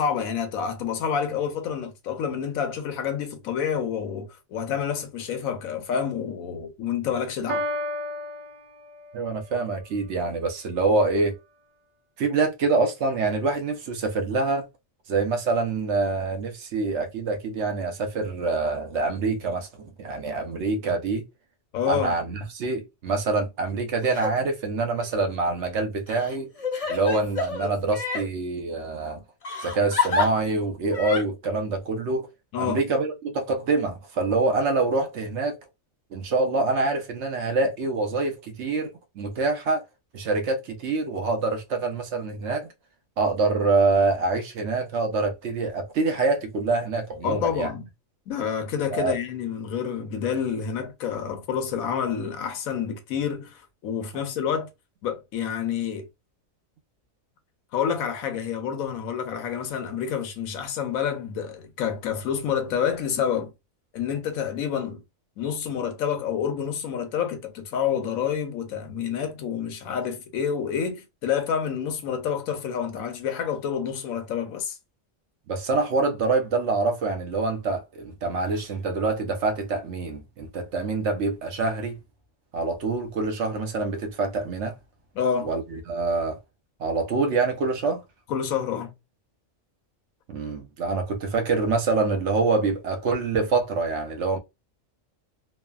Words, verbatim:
صعبة يعني، هت- هتبقى صعبة عليك أول فترة إنك تتأقلم إن أنت هتشوف الحاجات دي في الطبيعي و... و- وهتعمل نفسك مش شايفها، ك- فاهم، و... وأنت مالكش دعوة. ايوه انا فاهم اكيد يعني، بس اللي هو ايه، في بلاد كده اصلا يعني الواحد نفسه يسافر لها. زي مثلا آه، نفسي اكيد اكيد يعني اسافر آه، لامريكا مثلا. يعني امريكا دي انا اه. عن نفسي مثلا، امريكا دي انا عارف ان انا مثلا مع المجال بتاعي اللي هو ان إن انا دراستي آه، ذكاء اصطناعي واي اي والكلام ده كله. اه. امريكا بلد متقدمة، فاللي هو انا لو رحت هناك ان شاء الله انا عارف ان انا هلاقي وظائف كتير متاحة في شركات كتير، وهقدر اشتغل مثلا هناك، هقدر آه، اعيش هناك، هقدر ابتدي ابتدي حياتي كلها هناك اه عموما يعني. طبعا. ده كده كده يعني من غير جدال، هناك فرص العمل أحسن بكتير. وفي نفس الوقت ب... يعني هقول لك على حاجة، هي برضه أنا هقول لك على حاجة، مثلا أمريكا مش مش أحسن بلد ك... كفلوس مرتبات، لسبب إن أنت تقريبا نص مرتبك أو قرب نص مرتبك أنت بتدفعه ضرايب وتأمينات ومش عارف إيه وإيه، تلاقي فاهم إن نص مرتبك طار في الهوا، أنت ما عملتش بيه حاجة وبتقبض نص مرتبك بس. بس انا حوار الضرايب ده اللي اعرفه يعني، اللي هو انت انت معلش انت دلوقتي دفعت تأمين، انت التأمين ده بيبقى شهري على طول كل شهر مثلا بتدفع تأمينات، اه. ولا على طول يعني كل شهر؟ كل شهر اه. مم. لا انا كنت فاكر مثلا اللي هو بيبقى كل فترة يعني اللي هو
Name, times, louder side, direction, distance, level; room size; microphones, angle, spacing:
voice 1, 0.0-7.6 21.7-22.1 32.5-32.8 47.2-47.9 48.3-54.7 55.0-56.0 57.7-63.5 63.9-65.0 65.4-74.8 85.1-85.5 88.3-88.9, left 7 dB, 85° left, 1.1 m, -28 dB
Piano, 7.5-9.5, equal, 85° right, 1.2 m, -32 dB
voice 2, 9.1-11.3 12.2-14.6 15.1-21.2 21.9-26.5 26.9-29.2 29.6-32.3 32.6-35.6 36.1-38.9 39.2-39.8 40.1-42.7 43.2-47.7 48.9-49.1 75.5-82.0 82.5-84.7 85.4-85.6 85.9-86.4 86.8-88.0 90.3-94.4, right 3 dB, 65° right, 0.9 m, -25 dB
Crying sobbing, 24.0-24.3 24.9-25.1 26.1-28.3 29.4-30.3 30.9-31.2, left 4 dB, 35° left, 0.6 m, -28 dB
3.2 x 2.1 x 2.3 m
omnidirectional pair, 1.4 m